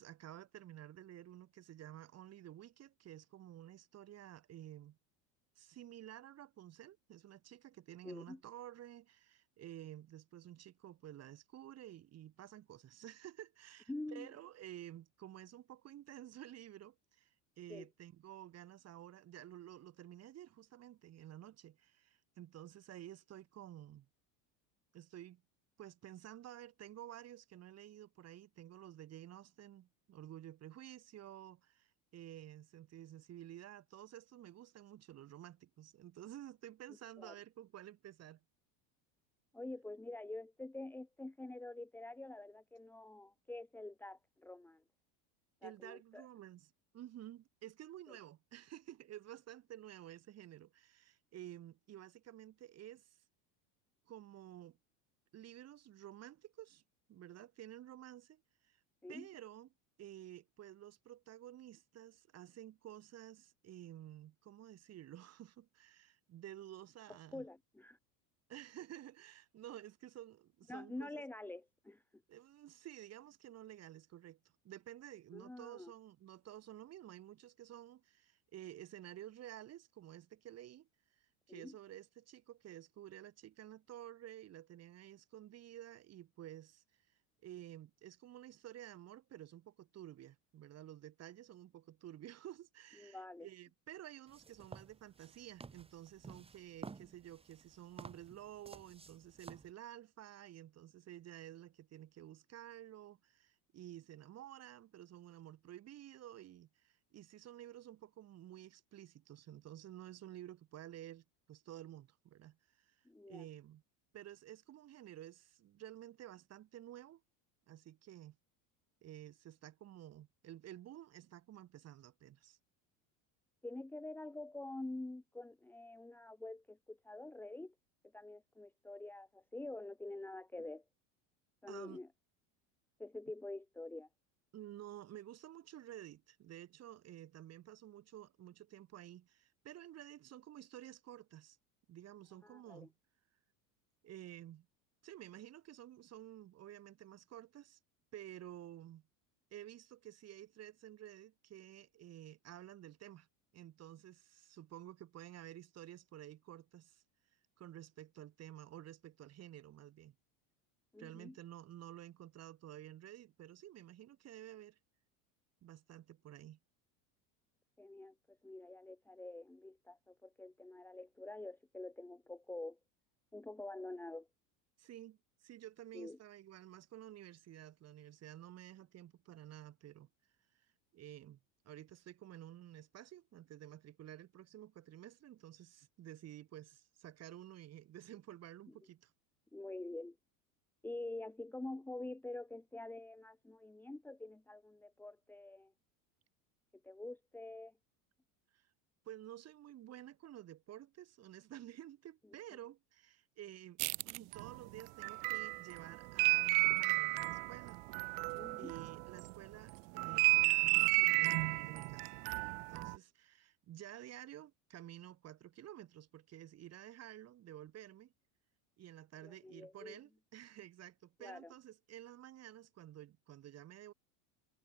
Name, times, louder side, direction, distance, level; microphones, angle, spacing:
voice 1, 0.0-5.0 5.6-24.1 24.9-25.4 25.8-38.4 45.6-53.2 54.1-54.8 55.3-56.8 57.1-58.4 58.7-58.8 59.1-59.7 60.0-67.4 68.5-71.2 72.3-74.4 74.6-80.9 81.2-86.8 87.4-112.9 113.3-113.8 114.1-117.2 117.7-118.4 119.0-122.6 131.7-132.0 134.5-141.6 141.9-142.9 144.0-144.7 145.0-147.8 148.1-149.0 149.5-153.3 153.5-157.0 157.6-160.2 161.0-164.8 165.6-166.6 174.8-180.1 180.9-181.4 181.6-189.1 198.5-198.7 199.1-207.8 208.1-212.2 212.5-218.1 218.8-223.9, right 12 dB, 30° right, 5.7 m, -52 dB
voice 2, 8.0-8.4 13.9-14.3 17.7-17.9 37.2-37.3 39.5-44.8 45.6-46.3 48.1-48.2 59.0-59.3 67.3-68.0 70.7-72.0 75.3-75.9 81.5-81.8 93.0-93.5 113.1-113.5 123.6-127.7 128.1-130.8 131.6-132.1 133.0-134.1 142.4-142.9 160.9-161.4 167.8-172.8 173.3-174.3 175.9-176.2 189.5-190.2 190.8-195.7 196.8-197.7 208.4-208.7 219.2-220.0 221.2-221.5, left 2 dB, 5° left, 2.3 m, -47 dB
sound 1, 94.3-99.7, right 4 dB, 10° right, 3.3 m, -54 dB
sound 2, 203.8-209.3 209.7-213.0, right 40 dB or more, 55° right, 0.9 m, -32 dB
cardioid pair, 165°, 47 cm